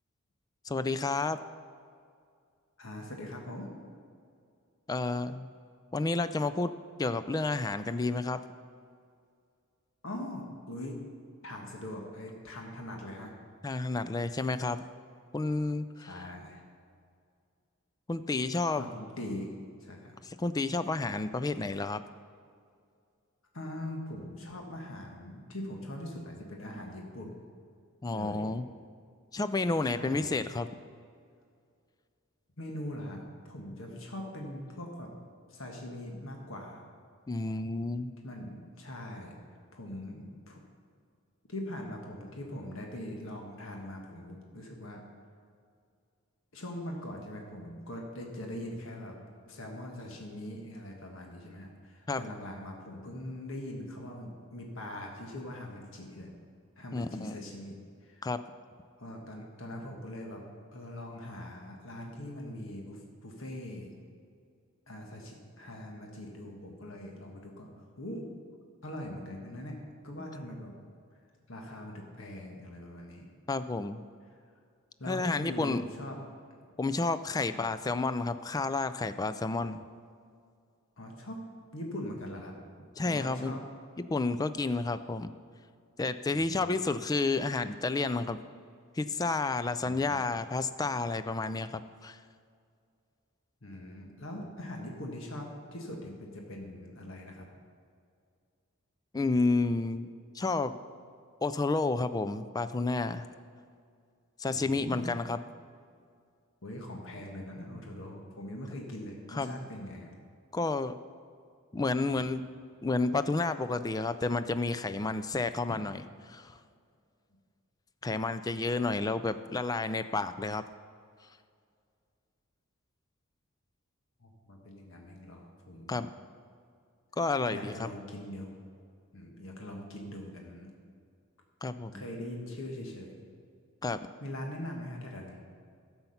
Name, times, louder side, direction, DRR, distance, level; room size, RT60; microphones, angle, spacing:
voice 1, 0.7-1.4 4.9-5.5 5.9-6.7 7.0-8.4 13.6-14.8 15.3-16.1 18.1-18.8 20.2-22.0 28.0-28.6 29.3-30.7 37.3-38.1 52.1-52.2 56.9-57.3 58.2-58.4 70.2-70.3 73.5-74.1 75.1-75.8 76.8-79.8 83.0-83.5 84.1-85.3 86.0-88.4 89.0-92.2 99.1-100.7 101.4-103.3 104.4-105.4 109.3-109.5 110.5-111.0 111.7-112.4 112.8-116.0 116.2-116.6 118.0-120.6 125.9-126.1 127.2-127.9 131.6-132.0 133.8-134.0, left 3 dB, 20° left, 11 dB, 0.3 m, -30 dB
voice 2, 2.8-3.7 10.0-11.0 11.4-13.3 16.0-16.6 18.8-19.5 19.8-20.1 23.5-27.3 28.1-28.5 29.8-30.4 32.6-35.1 35.5-36.9 38.2-39.4 39.7-40.6 41.5-45.0 46.5-49.2 49.5-56.3 56.8-58.2 59.0-60.4 60.7-63.9 64.9-67.7 68.0-68.3 68.8-69.8 70.0-70.7 71.5-73.3 74.3-74.4 75.0-76.2 77.5-77.6 81.0-81.5 81.7-82.5 83.0-83.6 86.2-86.8 89.8-90.2 93.6-97.5 104.5-105.0 106.6-110.1 124.2-126.0 127.5-128.5 129.1-130.7 131.9-133.1 134.2-135.4, left 1 dB, 65° left, 1 dB, 1.3 m, -42 dB
12.0 x 7.1 x 5.6 m, 2.2 s
head